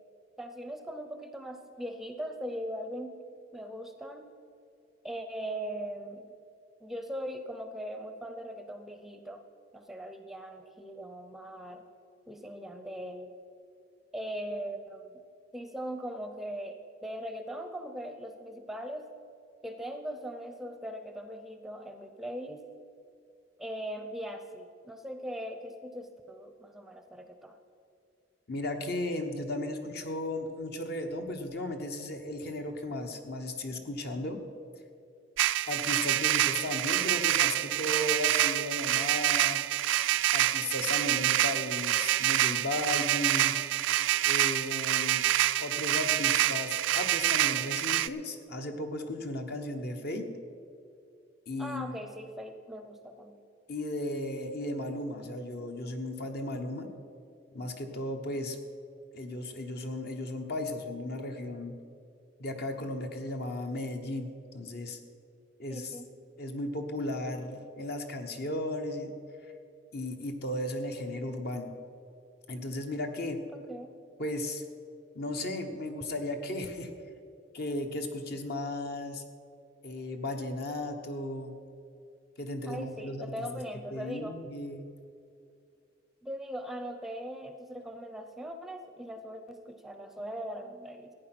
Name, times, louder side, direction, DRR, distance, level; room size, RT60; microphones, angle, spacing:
voice 1, 0.4-3.1 3.5-4.3 5.0-6.3 6.8-9.4 9.7-11.8 12.3-13.3 14.1-15.1 15.5-19.1 19.6-22.6 23.6-27.6 51.6-53.4 65.7-66.1 73.5-73.9 82.7-84.3 86.2-91.1, equal, ahead, 5 dB, 0.6 m, -40 dB
voice 2, 28.5-34.4 35.7-39.7 40.3-43.6 44.2-45.2 45.6-50.3 51.5-51.9 53.7-56.9 57.5-58.6 59.1-61.8 62.4-64.3 64.5-65.0 65.6-65.9 66.4-69.1 69.9-71.7 72.5-73.4 74.2-74.6 75.1-76.9 77.5-79.2 79.8-81.5 82.4-83.6 83.9-84.9, left 1 dB, 55° left, 5 dB, 1.2 m, -35 dB
sound 1, 35.4-48.1, right 13 dB, 75° right, 0.3 m, -27 dB
15.0 x 9.0 x 6.0 m, 2.5 s
head